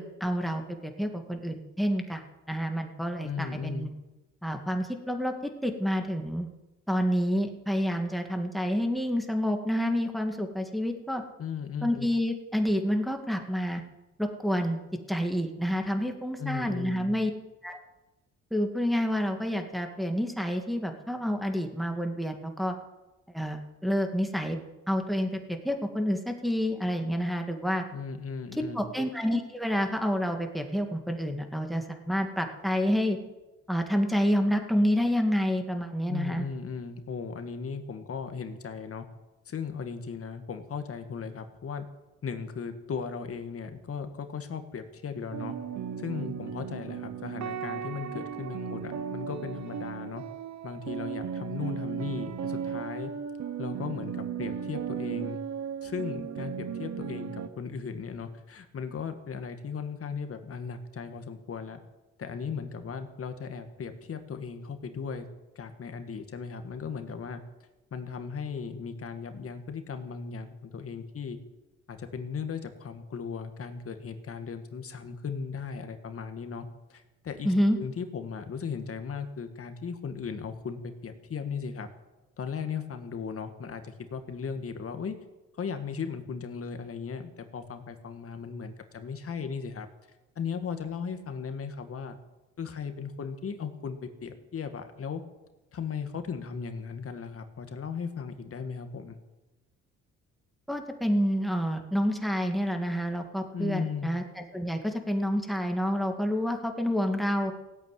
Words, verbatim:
เอาเราไปเปรียบเทียบกับคนอื่นเช่นกันนะคะมันก็เลยอืกลายเป็นมอ่าความคิดลบๆที่ติดมาถึงตอนนี้พยายามจะทำใจให้นิ่งสงบนะคะมีความสุขกับชีวิตก็อืบางทีมๆอดีตมันก็กลับมารบกวนจิตใจอีกนะคะทำให้ฟุ้งอืซ่านนะคะไม่ มๆคือพูดง่ายๆว่าเราก็อยากจะเปลี่ยนนิสัยที่แบบชอบเอาอดีตมาวนเวียนแล้วก็เอ่อเลิกนิสัยเอาตัวเองไปเปรียบเทียบกับคนอื่นสักทีอะไรอย่างเงี้ยนะคะหรือว่าอืคิดบวกได้ไหมมๆๆที่เวลาเขาเอาเราไปเปรียบเทียบกับคนอื่นน่ะเราจะสามารถปรับใจให้อ่าทำใจยอมรับตรงนี้ได้ยังไงประมาณเนี้ยอืนะคะมๆๆโอ้อันนี้นี่ผมก็เห็นใจเนาะซึ่งเอาจริงๆนะผมเข้าใจคุณเลยครับเพราะว่าหนึ่งคือตัวเราเองเนี่ยก็ก็ก็ชอบเปรียบเทียบอยู่แล้วเนาะซึ่งผมเข้าใจเลยครับสถานการณ์ที่มันเกิดขึ้นทั้งหมดอะมันก็เป็นธรรมดาเนาะบางทีเราอยากทำนู่นทำนี่แต่สุดท้ายเราก็เหมือนกับเปรียบเทียบตัวเองซึ่งการเปรียบเทียบตัวเองกับคนอื่นเนี่ยเนาะมันก็เป็นอะไรที่ค่อนข้างที่แบบอาหนักใจพอสมควรแล้ว แต่อันนี้เหมือนกับว่าเราจะแอบเปรียบเทียบตัวเองเข้าไปด้วยจากในอดีตใช่ไหมครับมันก็เหมือนกับว่ามันทำให้มีการยับยั้งพฤติกรรมบางอย่างของตัวเองที่อาจจะเป็นเนื่องด้วยจากความกลัวการเกิดเหตุการณ์เดิมซ้ำๆขึ้นได้อะไรประมาณนี้เนาะแต่อีอือฮึกสิ่งหนึ่งที่ผมอะรู้สึกเห็นใจมากคือการที่คนอื่นเอาคุณไปเปรียบเทียบนี่สิครับตอนแรกเนี่ยฟังดูเนาะมันอาจจะคิดว่าเป็นเรื่องดีแบบว่าอุ๊ยเขาอยากมีชีวิตเหมือนคุณจังเลยอะไรเงี้ยแต่พอฟังไปฟังมามันเหมือนกับจะไม่ใช่นี่สิครับ อันเนี้ยพอจะเล่าให้ฟังได้ไหมครับว่าคือใครเป็นคนที่เอาคุณไปเปรียบเทียบอะแล้วทำไมเขาถึงทำอย่างนั้นกันล่ะครับพอจะเล่าให้ฟังอีกได้ไหมครับผมก็จะเป็นเอ่อน้องชายเนี่ยแหละนะคะแล้วก็อืเพื่อนมนะแต่ส่วนใหญ่ก็จะเป็นน้องชายเนาะเราก็รู้ว่าเขาเป็นห่วงเรา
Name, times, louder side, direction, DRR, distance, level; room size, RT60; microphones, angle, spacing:
voice 1, 0.0-3.9 4.4-6.5 6.9-11.2 11.8-13.8 14.2-14.8 15.1-17.3 17.6-17.8 18.5-22.8 23.3-24.6 24.9-27.8 28.7-33.2 33.7-36.5 77.4-77.8 100.7-104.2 104.5-107.5, equal, ahead, 4 dB, 2.4 m, -28 dB
voice 2, 3.2-3.9 11.4-12.1 16.4-17.1 27.9-28.8 36.1-39.1 39.5-41.9 42.2-45.5 46.0-50.2 50.6-53.1 53.6-55.4 55.8-61.8 62.2-65.3 65.6-67.4 67.9-71.4 71.9-81.9 82.4-85.2 85.6-89.9 90.4-92.2 92.6-95.2 95.7-99.2 103.5-104.1, left 6 dB, 50° left, 7 dB, 1.9 m, -37 dB
sound 1, 45.3-57.5, right 7 dB, 65° right, 1.1 m, -36 dB
17.0 x 8.6 x 9.4 m, 1.0 s
cardioid pair, 90°, 30 cm